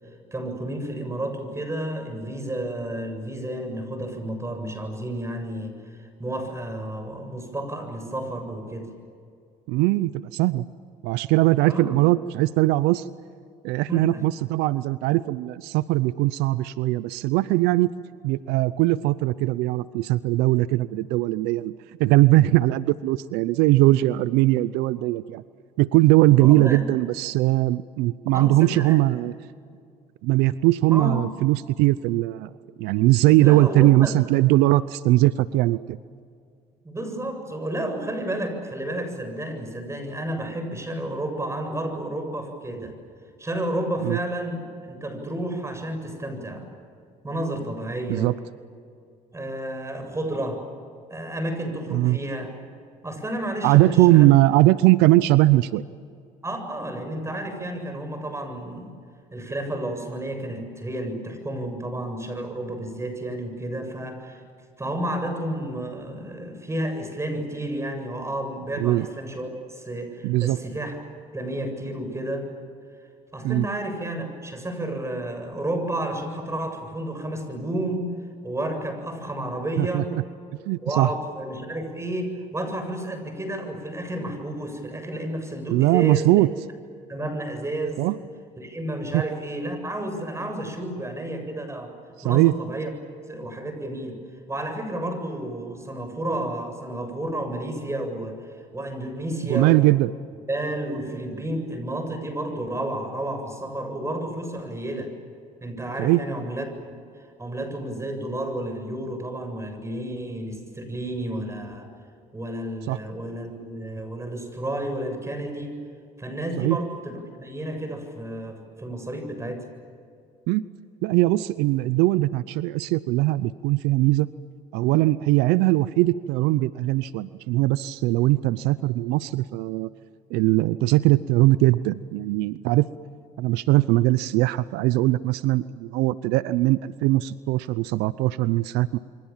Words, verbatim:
كمقيمين في الامارات وكده، الفيزا الفيزا يعني بناخدها في المطار، مش عاوزين يعني موافقة مسبقة قبل السفر وكده. امم تبقى سهله. وعشان كده بقى انت قاعد في اه. الامارات مش عايز ترجع مصر. آه، احنا هنا في مصر طبعا زي ما انت عارف السفر بيكون صعب شويه، بس الواحد يعني بيبقى كل فتره كده بيعرف يسافر دوله كده من الدول اللي هي الغلبان على قد فلوسنا، يعني زي جورجيا، ارمينيا، الدول ديت يعني بتكون دول جميله اه. جدا، بس آه، ما اه عندهمش هم، سياحة. ما بياخدوش هم اه. فلوس كتير في ال- يعني مش زي لا دول تانية مثلا وخ... تلاقي الدولارات تستنزفك يعني وكده. بالظبط. ولا وخلي بالك خلي بالك صدقني صدقني انا بحب شرق اوروبا عن غرب اوروبا في كده. شرق اوروبا مم. فعلا انت بتروح عشان تستمتع، مناظر طبيعية، بالظبط. آه خضرة، آه اماكن تخرج مم. فيها. اصل انا معلش انا مش عاداتهم انا عاداتهم كمان شبهنا شويه. اه اه لان انت عارف يعني كانوا هم طبعا الخلافة العثمانية كانت هي اللي بتحكمهم طبعا شرق اوروبا بالذات يعني وكده. ف فهم عاداتهم آه، فيها اسلام كتير يعني، اه بعدوا عن مم. الاسلام شويه بس. بس بالظبط. فيها حاجات اسلاميه كتير وكده. اصل انت مم. عارف يعني مش هسافر آه، اوروبا علشان خاطر اقعد في فندق خمس نجوم واركب افخم عربيه صح. واقعد في مش عارف ايه وادفع فلوس قد كده وفي الاخر محبوس، في الاخر لا اما في صندوق لا ازاز، لا مظبوط. اما في مبنى ازاز، صح. لا اما مش عارف ايه. لا انا عاوز انا عاوز اشوف بعينيا كده مناظر صحيح. طبيعيه وحاجات جميله. وعلى فكره برضو سنغافوره سنغافوره وماليزيا و... واندونيسيا جمال جدا. واليابان والفلبين، المناطق دي برضو روعه روعه في السفر، وبرضو فلوسها قليله. انت عارف صحيح. يعني عملات عملاتهم مش زي الدولار ولا اليورو طبعا ولا الجنيه الاسترليني ولا ولا صح. ال ولا ال ولا الاسترالي ولا الكندي. فالناس دي صحيح. برضو بتبقى حنينه كده في في المصاريف بتاعتها. مم. لا هي بص ال- الدول بتاعت شرق اسيا كلها بتكون فيها ميزه. اولا هي عيبها الوحيد الطيران بيبقى غالي شويه، عشان هي بس لو انت مسافر من مصر فالتذاكر الطيران جدا يعني انت عارف. انا بشتغل في مجال السياحه، فعايز اقول لك مثلا ان هو ابتداء من ألفين وستاشر و17 من ساعه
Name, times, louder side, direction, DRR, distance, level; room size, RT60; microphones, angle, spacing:
voice 1, 0.3-8.9 11.6-12.0 13.9-14.2 26.4-26.8 28.3-29.2 30.9-31.3 33.4-34.1 36.8-42.9 43.4-46.7 47.2-48.3 49.3-50.6 51.1-52.5 53.0-54.3 56.4-58.9 59.3-64.4 64.8-71.0 71.3-72.5 73.3-78.1 78.4-80.1 80.8-86.3 87.1-88.1 88.6-91.9 92.2-92.9 93.3-94.2 94.5-99.8 100.5-105.1 105.6-106.6 107.2-111.9 112.3-115.8 116.2-119.6, right 1 dB, 15° right, 6 dB, 7.8 m, -31 dB
voice 2, 9.7-10.6 11.0-13.0 13.6-17.9 18.2-21.7 22.0-25.4 25.8-29.3 30.2-32.5 32.8-36.0 44.0-44.2 48.1-48.3 51.9-52.2 53.6-55.8 68.8-69.1 70.2-70.6 73.4-73.7 79.8-80.2 80.7-81.1 85.7-86.5 88.0-88.1 89.1-89.2 92.2-92.5 99.5-100.1 106.0-106.2 112.9-113.0 116.6-116.8 120.5-120.6 121.0-124.3 124.7-129.9 130.3-132.9 133.4-139.0, right 17 dB, 85° right, 16 dB, 0.6 m, -20 dB
28.5 x 25.0 x 7.4 m, 2.3 s
supercardioid pair, 80°, 16 cm